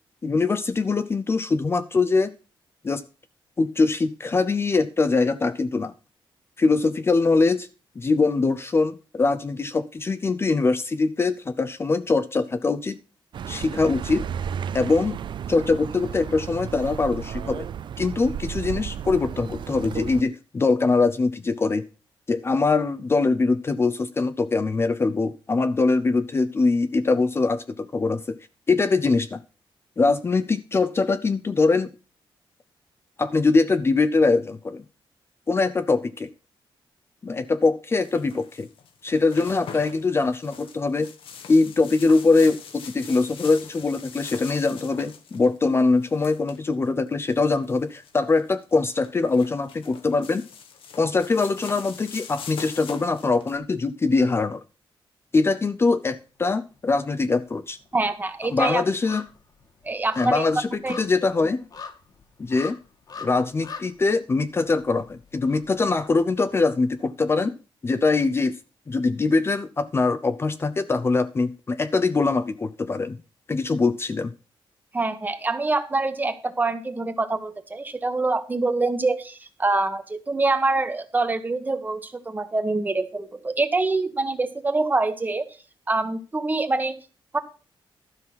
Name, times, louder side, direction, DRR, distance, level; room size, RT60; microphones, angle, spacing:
voice 1, 0.2-2.3 2.8-3.0 3.6-5.9 6.6-7.7 8.0-13.0 13.5-14.3 14.7-15.2 15.5-17.7 18.0-21.9 22.3-28.4 28.7-29.4 30.0-31.9 33.2-34.8 35.5-36.3 37.2-38.7 39.0-41.1 41.5-50.4 51.0-54.6 55.3-57.8 58.5-59.2 60.2-61.7 62.4-62.8 63.2-67.5 67.8-68.6 68.9-73.2 73.5-74.3, left 3 dB, 30° left, 12 dB, 0.6 m, -22 dB
Accelerating revving vroom, 13.3-20.2, right 8 dB, 60° right, 0.5 m, -33 dB
sound 1, 38.0-53.6, left 6 dB, 85° left, 1.4 m, -43 dB
sound 2, 56.2-56.9 57.1-67.1 67.5-67.6, left 5 dB, 45° left, 1.6 m, -44 dB
voice 2, 57.9-58.8 59.8-60.5 60.8-61.0 74.9-85.4 85.9-86.9 87.3-87.4, right 3 dB, 20° right, 9 dB, 1.2 m, -25 dB
12.5 x 5.7 x 5.8 m, 0.34 s
wide cardioid pair, 135°, 9 cm